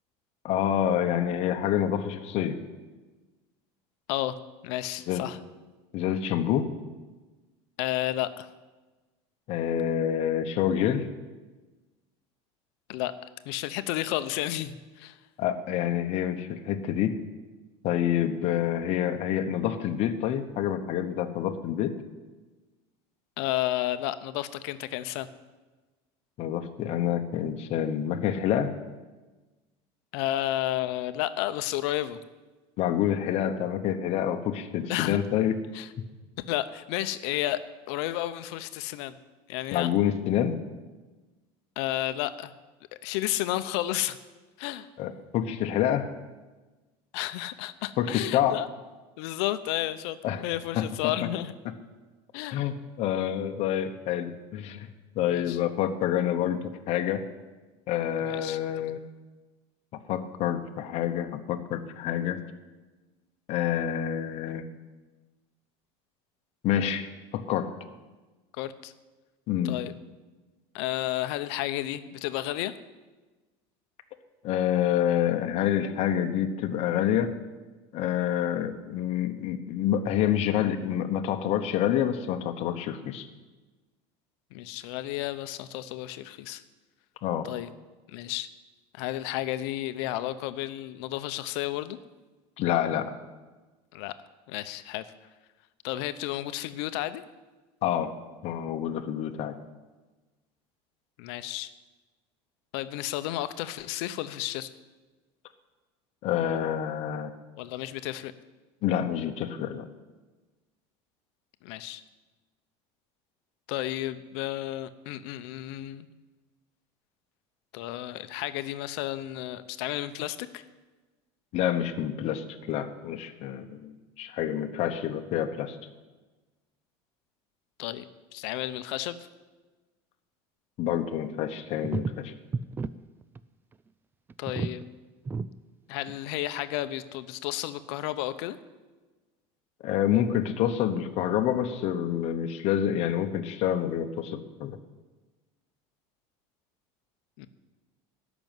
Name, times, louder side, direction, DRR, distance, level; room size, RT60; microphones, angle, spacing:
voice 1, 0.4-2.6 5.1-5.3 5.9-6.7 9.5-11.1 15.4-17.2 17.8-22.0 26.4-28.7 32.8-35.5 39.7-40.6 45.0-46.1 48.0-48.6 50.2-50.4 50.7-51.1 52.5-54.9 55.1-57.2 57.9-59.0 60.1-62.4 63.5-64.6 66.6-67.1 67.3-67.7 69.5-69.8 74.4-77.3 77.9-83.3 87.2-87.5 92.6-93.1 97.8-98.1 98.4-99.5 106.2-107.3 108.8-109.8 121.5-123.9 124.2-125.8 130.8-132.3 139.8-144.8, left 10 dB, 50° left, 6 dB, 1.0 m, -27 dB
voice 2, 4.6-5.4 7.8-8.5 12.9-13.1 13.4-15.2 23.4-25.3 30.1-32.2 34.9-35.2 35.7-35.9 36.5-37.6 37.9-39.2 39.5-39.9 41.8-42.5 43.0-44.2 44.6-44.9 47.1-48.7 49.2-50.2 50.4-51.5 52.3-52.6 55.3-55.6 58.2-58.6 68.5-68.9 69.6-69.9 70.7-72.7 84.5-86.6 87.4-87.7 88.1-88.5 88.9-92.0 93.9-94.1 94.5-95.1 95.8-97.2 101.2-101.7 102.7-104.7 107.6-108.3 111.6-112.0 113.7-116.1 117.7-120.6 127.8-128.0 128.3-129.2 134.4-134.9 135.9-138.6 147.4-147.5, left 15 dB, 75° left, 12 dB, 0.7 m, -32 dB
sound 1, 131.3-131.4 131.8-132.9 133.2-133.4 133.7-133.8 134.3-134.9 135.3-135.5 136.1-136.2, right 4 dB, 15° right, 0.3 m, -32 dB
13.5 x 6.2 x 9.2 m, 1.2 s
cardioid pair, 135°, 14 cm